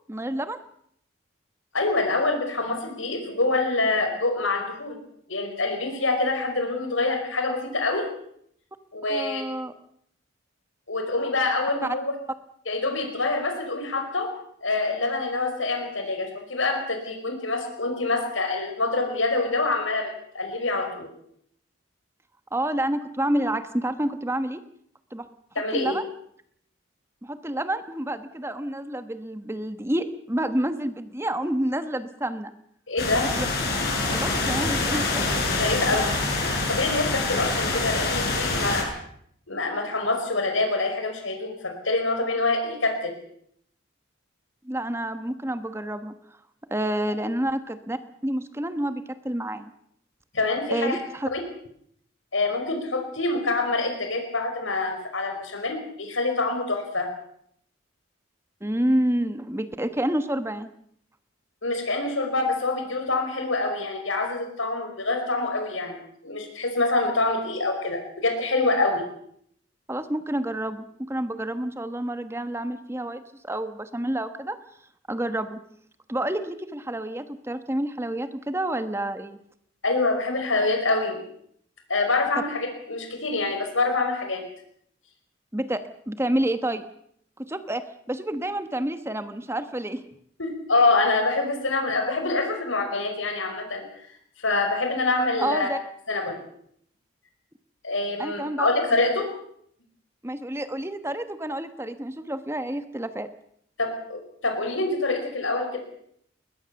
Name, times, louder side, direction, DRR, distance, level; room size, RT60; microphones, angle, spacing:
voice 1, 0.1-0.6 9.1-9.7 11.8-11.9 22.5-24.6 25.1-25.3 25.7-26.1 27.2-32.5 33.1-33.5 34.1-35.3 44.6-46.4 46.7-49.7 50.7-51.3 58.6-60.7 69.9-74.6 75.1-75.6 76.1-79.4 85.5-86.8 87.4-90.0 95.4-95.8 98.2-98.7 100.2-103.3, right 1 dB, 15° right, 10 dB, 1.1 m, -29 dB
voice 2, 1.7-5.0 5.3-8.1 8.9-9.4 10.9-12.1 12.7-14.3 14.6-21.1 25.6-26.0 32.9-33.3 35.6-36.1 36.3-38.9 39.5-43.1 50.3-51.0 51.3-51.4 52.3-57.1 61.6-69.1 79.8-81.2 81.9-84.4 90.4-93.9 94.4-95.7 96.1-96.4 97.8-99.3 103.8-105.8, left 3 dB, 80° left, 4 dB, 5.2 m, -26 dB
sound 1, 33.0-38.8, left 3 dB, 50° left, 7.7 m, -26 dB
21.5 x 20.5 x 6.9 m, 0.67 s
head